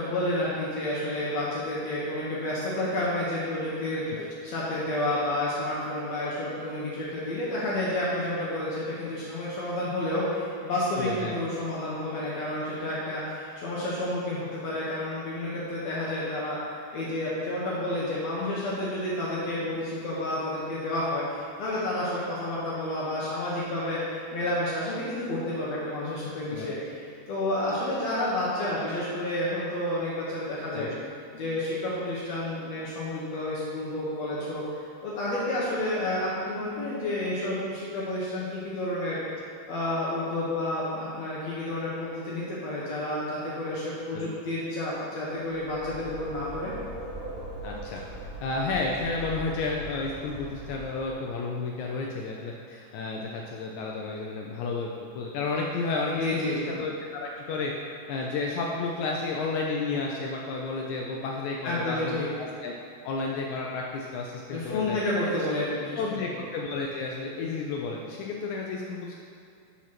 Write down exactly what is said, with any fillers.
বললেন আপনি যে আসলে বাচ্চাদেরকে কোনো একটু ব্যস্ততার কারণে যে প্রযুক্তির সাথে দেওয়া বা স্মার্টফোন বা এসব কোনো কিছু একটা দিলে দেখা যায় যে আপনি যেটা বলেছেন সেটা কিন্তু সময় সমাধান হলেও বাস্তবে হুম, হুম। কিন্তু সমাধান হবে না। কারণ সেটা একটা সমস্যার সম্মুখীন হতে পারে। কারণ বিভিন্ন ক্ষেত্রে দেখা যায় তারা এই যে আপনি যেমনটা বললেন যে মানুষের সাথে যদি তাদেরকে পরিচিত বা তাদেরকে দেওয়া হয়, তাহলে তারা আসলে কথাবার্তা বলা বা সামাজিকভাবে মেলামেশা সেটা কিন্তু করতে পারবে একটা মানুষের সাথে মিশে। রাইট। তো আসলে যারা বাচ্চারা বিশেষ করে এখন তো অনেক বাচ্চা দেখা যায় জি। যে শিক্ষা প্রতিষ্ঠানে সম্মিলিত স্কুল হোক, কলেজ হোক। তো তাদেরকে আসলে আ আপনি কি মনে করেন যে এইসব শিক্ষা প্রতিষ্ঠান কি, কি ধরনের আ উদ্যোগ বা আপনার কি, কি ধরনের পদ্ধতি নিতে পারে যারা যাতে করে এসব হুম। প্রযুক্তির চাপ যাতে করে বাচ্চাদের উপর না পড়ে? আচ্ছা। আ হ্যাঁ, এখানে মনে হয় যে আ স্কুল প্রতিষ্ঠানেরও একটা ভালো ভূমিকা রয়েছে যে আসলে আ দেখা যাচ্ছে যে তারা যেন এগুলো ভালোভাবে কারণ অনেক কি হয় অনেক জি, জি, জি। শিক্ষা প্রতিষ্ঠানে তারা কি করে আ যে সবগুলো ক্লাসই অনলাইনে নিয়ে আসে বা ক বলে যে ও পাশে থেকে ক্লাস একদমই বাসায় ঠিক। ক্লাস নেয়। অনলাইন থেকে করার প্র্যাকটিস করার সিস্টেম করে ফোন দেয়। থেকে করতে বলে বিশেষ ফোন করে। থেকে করতে বলে যে আসলে এই জিনিসগুলো বলে। সেক্ষেত্রে দেখা যাচ্ছে স্কুল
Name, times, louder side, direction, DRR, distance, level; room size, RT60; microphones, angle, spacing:
voice 1, 0.0-26.8 27.3-30.9 31.3-34.6 35.0-39.2 39.7-46.7 56.2-56.6 61.6-62.3 64.5-66.3, left 1 dB, 65° left, -7 dB, 1.8 m, -30 dB
voice 2, 11.0-11.4 26.5-26.9 30.7-30.9 44.1-44.3 47.6-48.0 48.4-54.9 55.1-57.7 58.1-62.7 63.0-65.0 65.3-65.5 66.0-69.1, left 3 dB, 85° left, -1 dB, 1.7 m, -32 dB
sound 1, 45.5-51.4, right 1 dB, 45° right, 1.1 m, -41 dB
6.2 x 4.0 x 5.8 m, 2.4 s
omnidirectional pair, 3.9 m